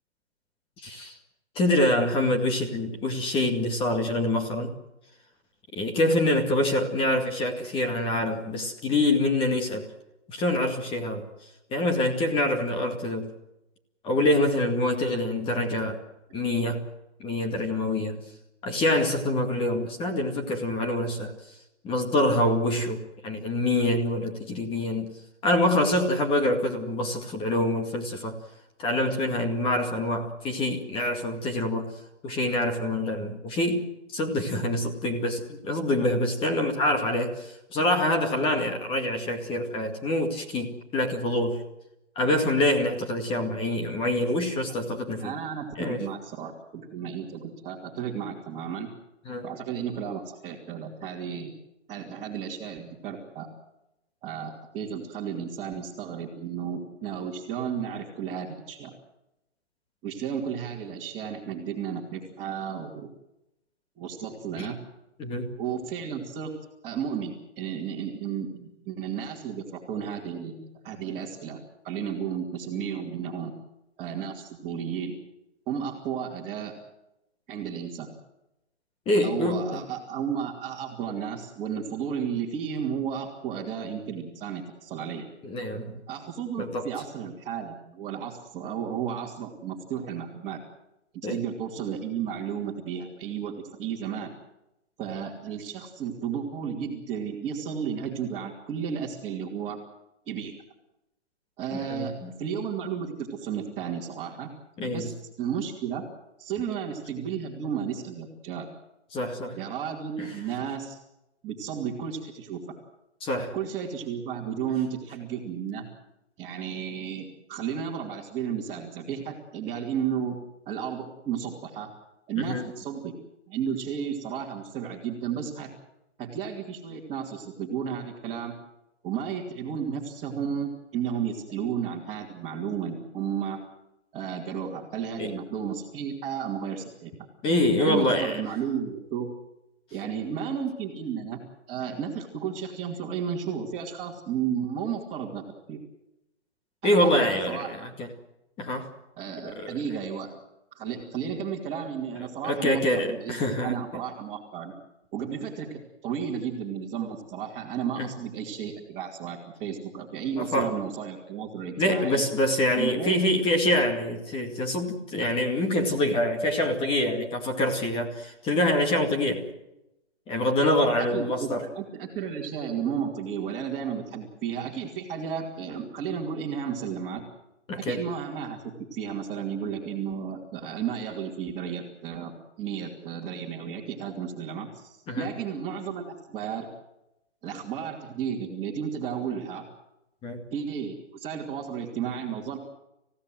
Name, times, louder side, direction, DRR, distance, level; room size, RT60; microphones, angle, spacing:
voice 1, 0.8-1.2 1.6-4.7 5.7-9.9 10.3-11.3 11.7-13.3 14.0-16.0 16.3-16.8 17.2-18.2 18.6-21.3 21.8-25.1 25.4-28.4 28.8-31.9 32.2-41.6 42.2-45.3 45.8-46.0 49.3-49.4 64.6-64.7 65.2-65.5 79.1-79.8 85.4-86.0 86.6-86.9 91.2-91.4 101.7-102.3 104.8-105.1 109.1-109.6 110.2-110.3 113.2-113.5 122.4-122.6 135.2-135.3 137.4-138.4 146.8-148.1 148.6-148.9 149.4-149.8 152.4-153.8 158.0-158.1 160.4-160.8 161.8-169.5 170.3-171.6 177.7-178.0 185.1-185.3 190.2-190.4, left 1 dB, 15° left, 5 dB, 2.2 m, -26 dB
voice 2, 45.2-48.9 49.4-51.5 51.9-53.5 54.2-58.9 60.0-63.1 64.0-64.8 65.6-66.6 66.8-71.6 71.8-73.5 74.0-75.2 75.7-76.7 77.5-78.1 79.2-85.3 86.1-90.6 91.1-93.5 93.8-94.3 95.0-99.8 100.3-100.5 101.6-102.1 102.4-104.5 104.8-105.1 105.4-106.0 106.4-108.7 109.5-111.0 111.4-112.6 113.5-115.9 116.4-120.4 120.7-121.9 122.3-123.1 123.5-125.7 126.2-128.5 129.0-133.6 134.1-137.1 137.8-139.3 139.9-141.4 141.7-145.4 145.7-145.8 146.8-147.9 149.2-150.4 150.7-154.7 155.1-162.2 162.8-163.2 171.1-177.2 177.8-182.3 182.6-186.7 187.4-189.7 190.5-192.6, right 8 dB, 20° right, -5 dB, 2.7 m, -33 dB
29.0 x 16.0 x 7.8 m, 0.91 s
hypercardioid pair, 150°, 35 cm